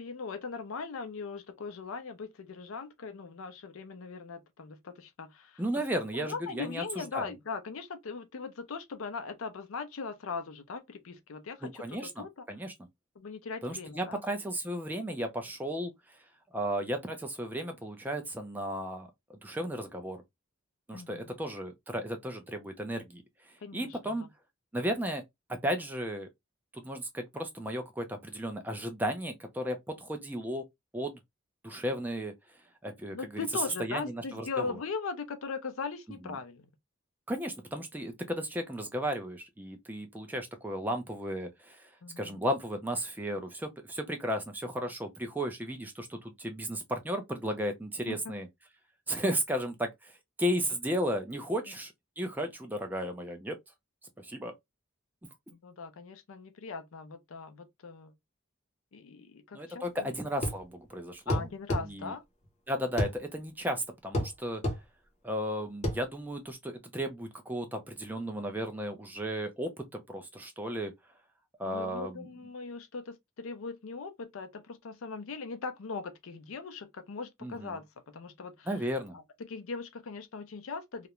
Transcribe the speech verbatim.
И, ну, это нормально, у нее же такое желание быть содержанкой. Ну, в наше время, наверное, это там достаточно Ну, наверно, устойчиво. я же Но говорю, тем я не не менее, да, осуждаю. да, конечно, ты вот ты вот за то, чтобы она это обозначила сразу же, да, в переписке. Вот я Ну, хочу то-то, конечно, то-то, конечно. чтобы не терять Потому что время, я да. потратил свое время, я пошел, а, я тратил свое время, получается, на душевный разговор. Потому что Мгм. это тоже тра это тоже требует энергии. И Конечно, потом, да. наверное, опять же, тут можно сказать просто мое какое-то определенное ожидание, которое подходило под душевные, э, п Ну, как ты говорится, тоже, да, состояние с ты нашего сделал разговора. выводы, которые оказались Мгм. неправильными. Конечно, потому что и ты когда с человеком разговариваешь, и ты получаешь такое ламповое, скажем, Мгм. ламповую атмосферу, всё п всё прекрасно, всё хорошо. Приходишь и видишь то, что тут те бизнес-партнер предлагает интересные, скажем так, кейс сдела. Не хочешь? Не хочу, дорогая моя. Нет, спасибо. Ну да, конечно, неприятно. Вот да, вот, э, и Но как это только часто один раз, слава богу, А, произошло. один раз, И да? да-да-да, это это не часто, потому что, ам, я думаю, то, что это требует какого-то определенного, наверное, уже опыта просто, что ли. Ну, я Ам. думаю, что это с требует не опыта, это просто на самом деле не так много таких девушек, как может Мгм. показаться. Потому что вот Наверно. о таких девушках, конечно, очень часто д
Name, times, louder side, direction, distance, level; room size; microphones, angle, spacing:
voice 1, 0.0-5.6 6.1-12.4 13.2-14.2 20.9-21.4 23.6-24.2 33.1-36.7 42.0-42.4 48.1-48.3 55.5-58.1 58.9-60.1 61.3-62.2 71.6-78.7 79.1-81.1, left 4 dB, 80° left, 0.5 m, -40 dB
voice 2, 5.6-7.3 11.6-12.7 13.6-16.2 16.5-20.2 20.9-24.3 24.7-25.2 25.5-26.3 26.7-30.6 30.9-31.2 31.6-32.3 32.8-34.8 36.2-36.3 37.3-41.9 42.2-48.5 49.1-53.6 54.2-54.5 59.5-61.5 61.8-62.1 62.7-64.6 65.2-70.9 71.6-72.3 77.4-77.8 78.7-79.1, equal, 10° right, 0.4 m, -34 dB
sound 1, 60.4-60.6 61.3-61.9 63.0-63.1 64.1-64.3 64.6-64.8 65.8-66.0, left 1 dB, 30° left, 0.6 m, -29 dB
2.4 x 2.1 x 2.8 m
head